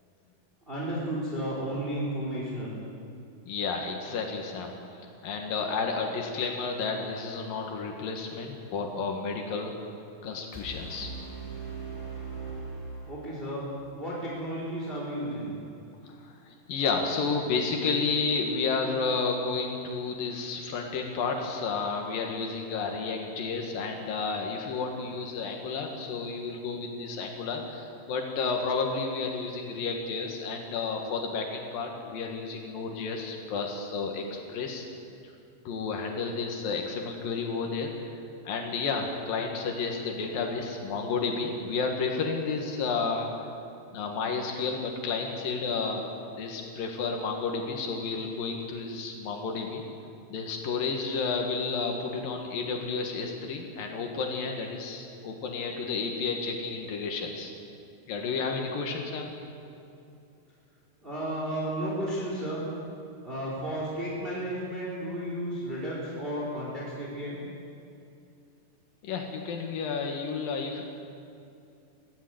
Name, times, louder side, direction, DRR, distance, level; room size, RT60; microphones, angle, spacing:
voice 1, 0.7-2.8 13.1-13.7 13.9-15.6 61.0-62.6 63.2-67.4, right 1 dB, 15° right, -5 dB, 4.3 m, -33 dB
voice 2, 3.5-4.7 5.2-9.7 10.2-11.1 16.2-16.4 16.7-34.9 35.6-37.9 38.5-43.5 43.9-46.1 46.4-49.8 50.3-57.5 58.1-59.3 69.0-70.8, left 4 dB, 85° left, 2 dB, 3.4 m, -31 dB
sound 1, 10.5-13.5, right 4 dB, 10° left, 2.9 m, -39 dB
23.0 x 16.0 x 7.8 m, 2.6 s
omnidirectional pair, 3.9 m